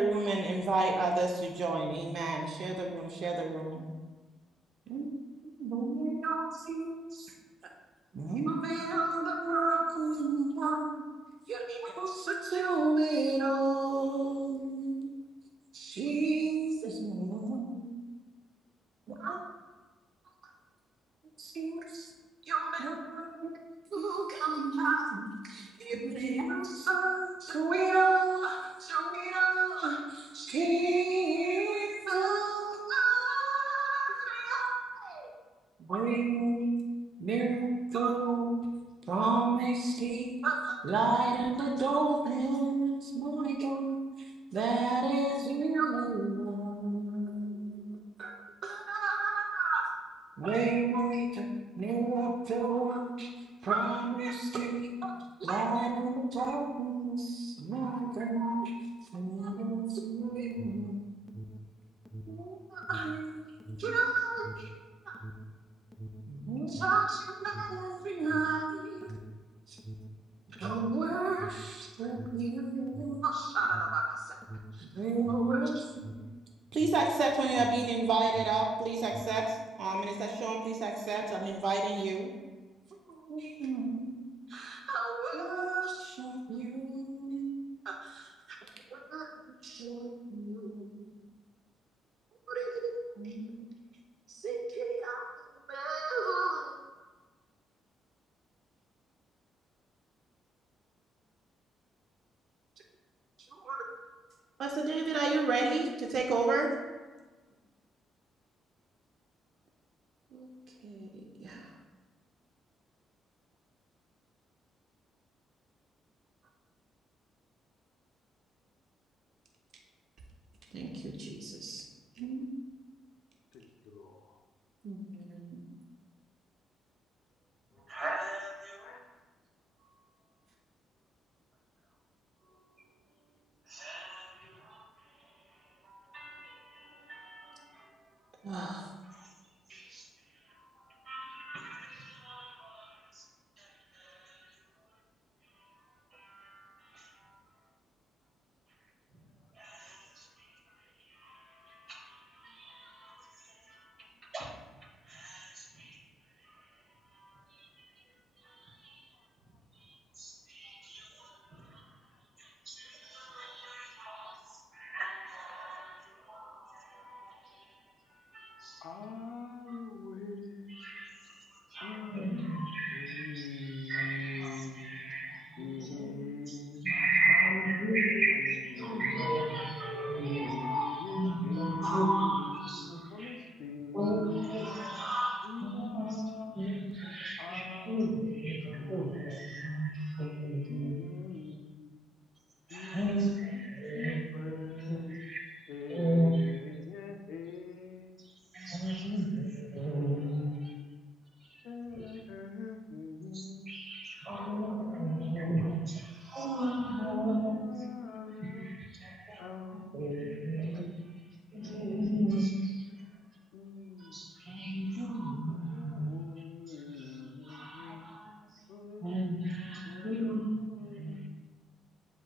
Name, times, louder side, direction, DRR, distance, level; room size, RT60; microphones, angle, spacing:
voice 1, 0.0-3.9 4.9-5.1 5.6-7.3 8.1-11.0 11.5-15.1 15.7-17.9 19.1-19.4 20.4-20.5 21.4-22.1 22.5-23.5 23.9-35.3 35.8-36.8 37.2-38.5 39.1-48.3 48.6-49.9 50.4-51.5 51.8-53.3 53.6-55.1 55.4-58.7 59.1-61.0 62.3-63.5 63.8-64.7 65.1-65.2 66.3-69.1 69.7-69.8 70.6-74.3 74.7-76.1 76.7-82.3 83.1-84.2 84.5-88.6 88.9-89.3 89.6-91.1 92.5-93.7 94.3-95.2 95.7-96.7 103.6-103.8 104.6-106.7 110.3-110.5 110.8-111.7 120.7-121.8 122.2-122.5 124.8-125.6 138.4-138.9, right 3 dB, 60° right, 1 dB, 0.6 m, -32 dB
Alarm, 60.2-78.0 78.2-79.5, right 1 dB, 5° right, 0.4 m, -45 dB
voice 2, 123.5-124.4 125.4-125.5 128.7-129.2 139.1-139.3 150.7-150.8 155.8-155.9 158.6-159.3 164.7-164.8 168.8-170.8 171.8-172.6 172.9-174.9 175.6-176.8 177.2-179.5 180.4-182.6 183.1-184.7 185.4-186.8 187.4-189.6 190.7-192.0 192.7-193.2 193.5-193.7 193.9-195.3 195.7-198.1 198.8-199.1 199.9-201.0 201.6-203.7 204.3-205.8 207.0-208.7 209.4-211.5 213.5-214.2 215.5-218.1 218.7-219.3 219.8-220.3 220.5-221.3, left 4 dB, 85° left, 4 dB, 0.4 m, -44 dB
voice 3, 127.9-128.9 133.7-134.8 135.8-137.9 139.1-139.3 139.7-140.1 140.5-140.6 141.0-143.2 143.6-144.5 146.1-147.1 149.6-150.5 151.1-153.3 153.7-153.9 154.3-154.6 155.1-156.0 157.1-157.7 158.4-159.1 160.2-161.8 162.4-167.7 168.3-168.8 170.8-176.1 176.8-183.4 183.9-186.2 186.5-191.0 192.7-195.4 195.9-196.6 198.5-200.6 201.9-202.1 203.3-207.7 208.4-209.4 209.7-210.9 211.5-212.9 214.0-216.3 216.7-216.8 217.5-218.6 219.0-220.5 220.8-221.1, right 1 dB, 35° right, 1 dB, 1.0 m, -35 dB
7.4 x 3.1 x 2.3 m, 1.3 s
cardioid pair, 90°, 0 cm